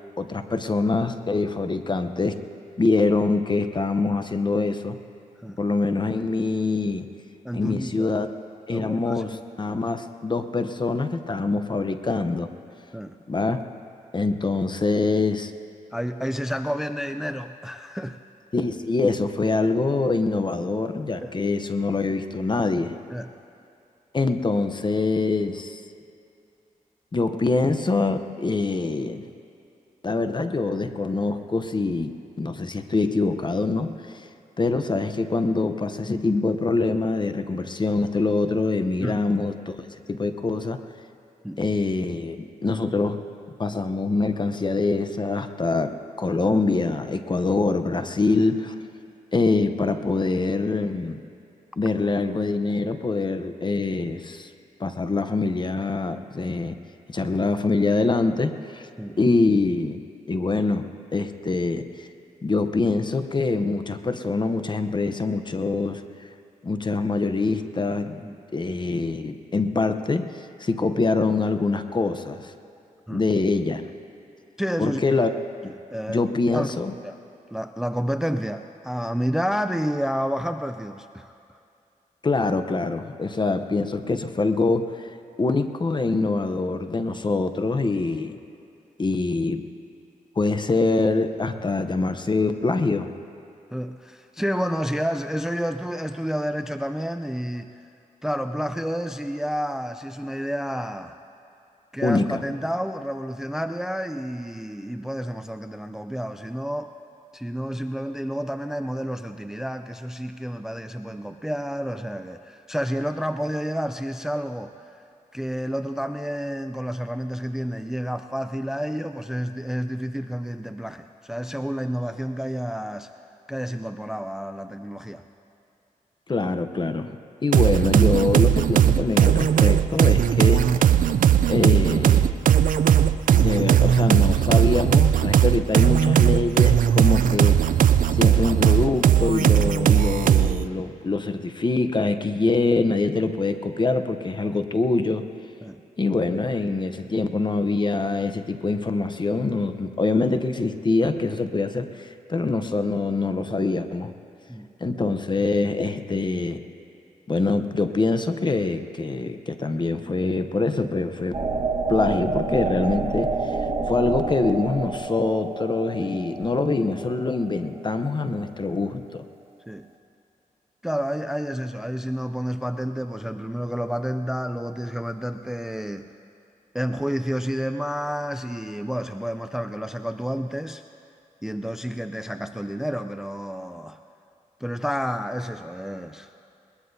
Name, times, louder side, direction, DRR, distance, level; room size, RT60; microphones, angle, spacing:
voice 1, 0.2-2.4 2.8-5.0 5.6-7.1 7.5-8.3 8.7-12.5 13.3-13.6 14.1-15.5 18.5-23.0 24.1-25.8 27.1-29.3 30.0-34.3 34.6-39.8 40.1-40.8 41.6-43.2 43.6-48.7 49.3-51.2 51.8-54.5 54.8-56.7 57.1-58.9 59.2-60.0 60.3-62.1 62.4-66.0 66.6-68.2 68.5-70.3 70.6-72.5 73.1-73.8 74.8-75.4 76.1-76.9 82.2-88.4 89.0-89.7 90.4-93.1 102.0-102.4 126.3-127.2 127.4-131.0 131.5-132.4 133.3-137.6 138.1-145.2 146.0-154.1 154.8-156.6 157.3-161.4 161.9-169.2, left 3 dB, 35° left, 9 dB, 0.8 m, -24 dB
voice 2, 7.4-8.2 8.7-9.2 12.9-13.2 15.9-18.2 21.2-21.3 23.1-23.3 39.0-39.2 41.4-41.6 59.0-59.2 68.2-68.3 73.1-73.3 74.6-75.2 75.6-76.7 77.0-77.2 77.5-81.3 93.7-97.8 98.2-101.2 101.9-106.9 107.3-114.7 115.3-123.1 123.5-125.2 145.6-145.8 154.5-154.7 169.7-169.9 170.8-176.1 176.7-180.8 181.4-184.0 184.6-186.3, equal, 5° right, 8 dB, 0.4 m, -30 dB
sound 1, 127.5-140.7, right 9 dB, 75° right, 0.4 m, -18 dB
sound 2, 161.3-168.0, right 4 dB, 45° right, 1.5 m, -28 dB
21.0 x 21.0 x 2.7 m, 2.6 s
wide cardioid pair, 95°, 14 cm